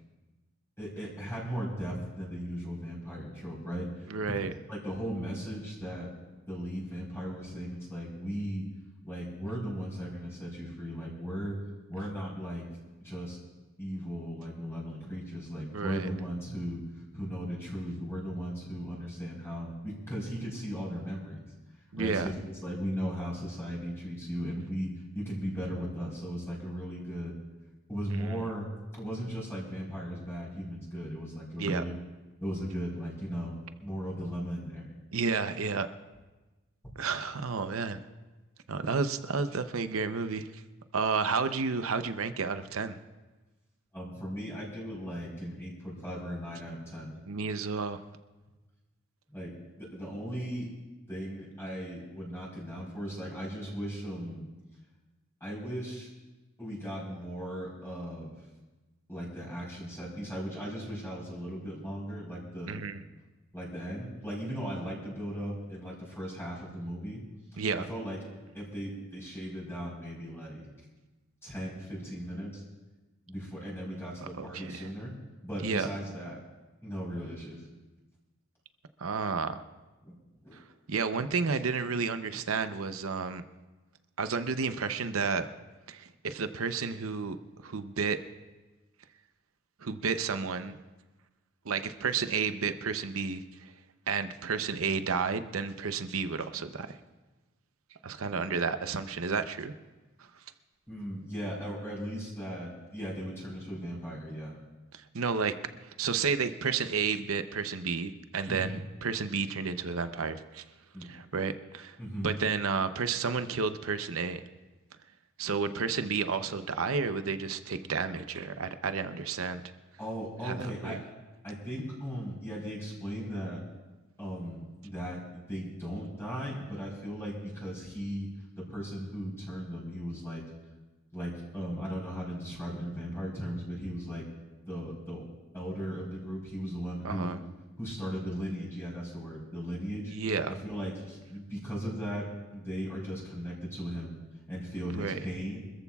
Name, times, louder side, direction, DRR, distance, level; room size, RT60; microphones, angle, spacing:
voice 1, 0.8-4.1 4.4-6.1 6.5-8.6 9.0-11.5 11.9-12.6 13.0-13.4 13.8-16.8 17.1-21.5 22.0-22.3 22.6-27.4 27.9-31.9 32.4-34.9 43.9-47.1 49.3-50.7 51.1-54.5 55.4-56.1 56.6-58.3 59.1-62.8 63.5-67.2 67.5-68.2 68.5-70.7 71.4-72.6 73.3-75.2 75.4-76.4 76.8-77.6 80.0-80.1 80.4-80.6 100.9-104.6 108.5-108.7 110.9-111.1 112.0-112.3 120.0-121.1 121.4-123.6 124.2-128.3 128.6-130.4 131.1-134.3 134.7-135.2 135.5-137.3 137.8-140.1 140.5-144.2 144.5-145.6, equal, 15° left, -6 dB, 4.1 m, -37 dB
voice 2, 4.1-4.5 15.7-16.1 21.9-22.3 28.1-28.4 31.6-31.8 35.1-35.9 37.0-38.0 38.7-40.5 40.9-43.0 47.3-48.0 62.7-63.0 67.6-67.8 74.4-74.9 75.6-75.9 79.0-79.6 80.9-83.4 84.2-85.5 85.9-87.4 87.6-88.2 89.8-90.8 91.7-93.7 94.1-97.0 98.0-99.7 105.1-105.5 106.0-110.6 111.0-112.0 112.2-114.4 115.4-119.6 120.4-121.0 137.0-137.4 140.1-140.5 144.9-145.2, right 5 dB, 90° right, 10 dB, 0.7 m, -31 dB
25.5 x 14.0 x 2.4 m, 1.2 s
head